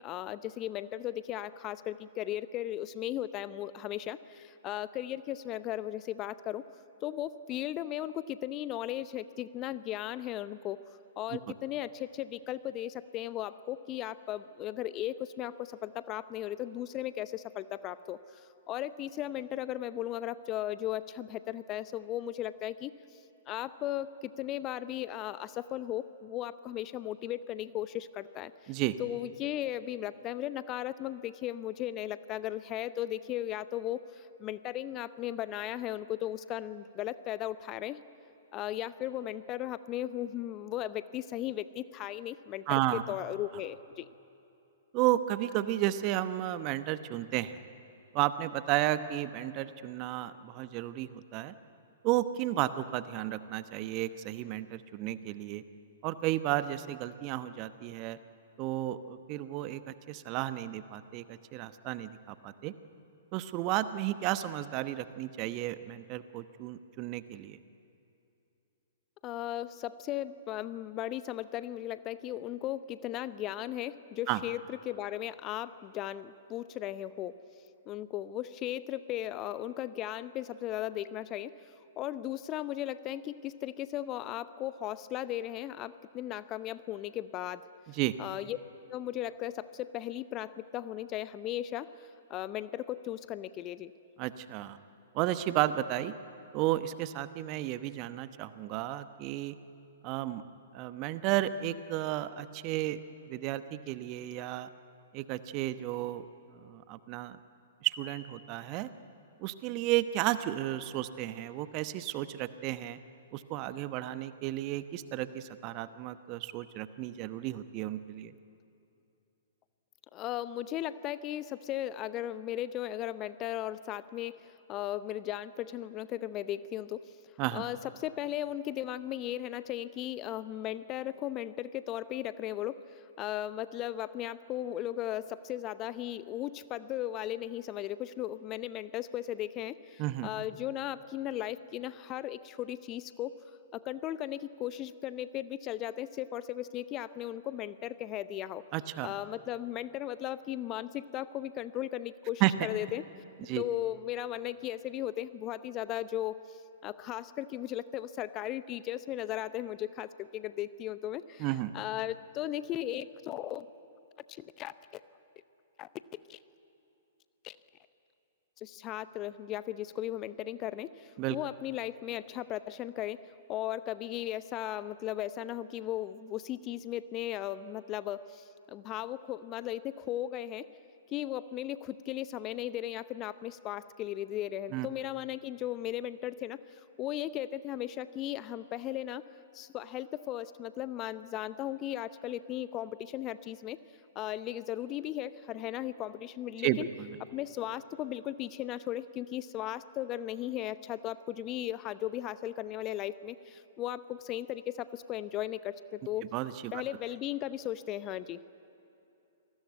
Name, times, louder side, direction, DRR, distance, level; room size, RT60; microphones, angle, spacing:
voice 1, 0.0-6.6 7.0-10.8 11.2-22.9 23.5-28.7 29.0-38.0 38.5-44.1 69.2-77.4 77.9-81.6 82.0-87.6 88.2-88.6 88.9-91.9 92.3-93.9 120.1-127.0 127.5-143.3 143.7-148.6 149.0-153.0 153.6-161.5 161.7-163.7 164.4-165.0 165.8-166.4 167.4-167.6 168.6-180.7 181.1-189.2 189.5-193.8 194.2-196.9 197.3-206.3 206.7-208.4, left 13 dB, 30° left, 15 dB, 0.7 m, -36 dB
voice 2, 42.7-43.0 44.9-47.6 48.1-51.5 52.0-55.6 56.0-58.2 58.6-62.7 63.3-67.6 74.3-74.4 87.9-88.1 94.2-94.8 95.1-96.1 96.5-99.6 100.0-100.4 100.7-103.0 103.3-104.7 105.1-106.2 106.6-107.4 107.8-108.9 109.4-113.0 113.3-118.3 127.4-127.6 140.0-140.3 148.7-149.1 152.4-152.5 153.5-153.6 161.4-161.7 171.2-171.4 184.7-184.9 196.6-197.2 206.3-206.8, right 14 dB, 35° right, 12 dB, 1.0 m, -33 dB
27.5 x 19.5 x 9.3 m, 2.8 s
figure-of-eight pair, 115°, 0 cm